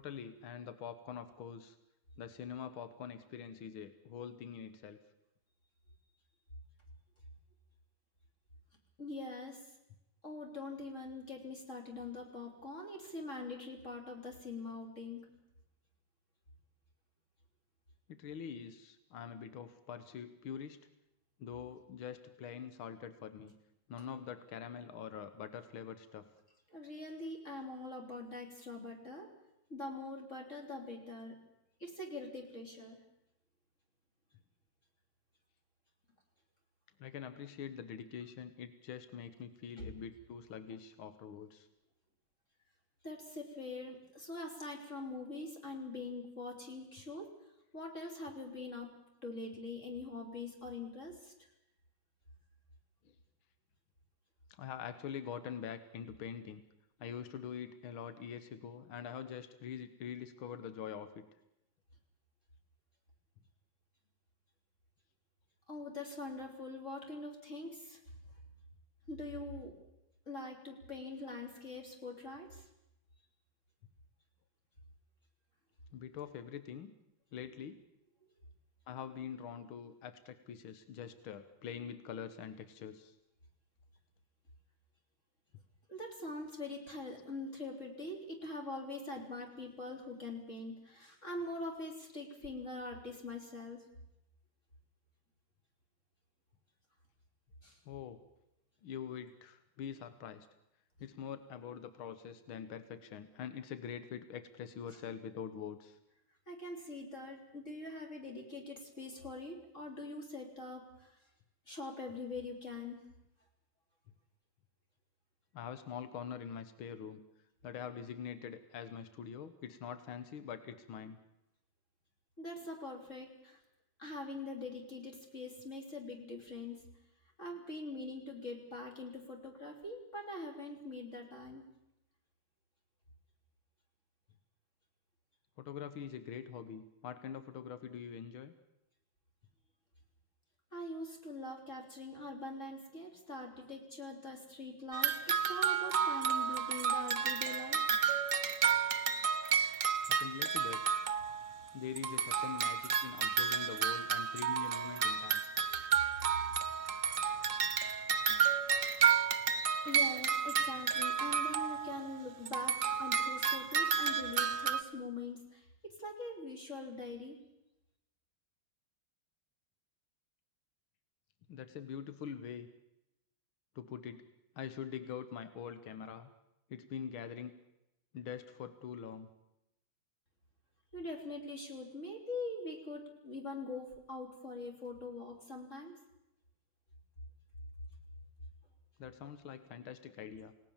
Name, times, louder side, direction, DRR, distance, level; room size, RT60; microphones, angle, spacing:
voice 1, 0.0-1.8 2.2-5.0 18.1-20.8 21.4-23.5 23.9-26.3 37.0-41.7 53.1-53.2 54.5-56.6 57.0-61.3 75.9-76.9 77.3-77.8 78.9-83.2 97.9-98.2 98.8-100.5 101.0-106.0 115.5-117.2 117.6-121.2 135.6-138.5 150.1-150.8 151.7-155.4 171.5-172.7 173.8-174.2 174.6-176.3 176.7-177.5 178.1-179.3 189.0-190.5, left 8 dB, 75° left, 11 dB, 2.0 m, -44 dB
voice 2, 9.0-9.7 10.2-15.3 26.7-29.3 29.7-31.3 31.8-33.0 39.8-39.9 43.0-47.3 47.7-49.0 49.2-51.3 65.7-68.0 69.1-69.7 70.3-72.7 85.9-93.8 97.6-97.8 106.5-111.2 111.7-113.0 122.4-123.6 124.0-126.9 127.4-131.7 140.7-147.8 158.2-158.3 159.8-167.4 180.9-185.9, left 2 dB, 35° left, 1 dB, 4.0 m, -44 dB
sound 1, 144.9-151.7 152.0-162.2 162.5-164.8, right 7 dB, 45° right, 1.2 m, -32 dB
29.0 x 18.5 x 7.2 m, 0.87 s
omnidirectional pair, 2.3 m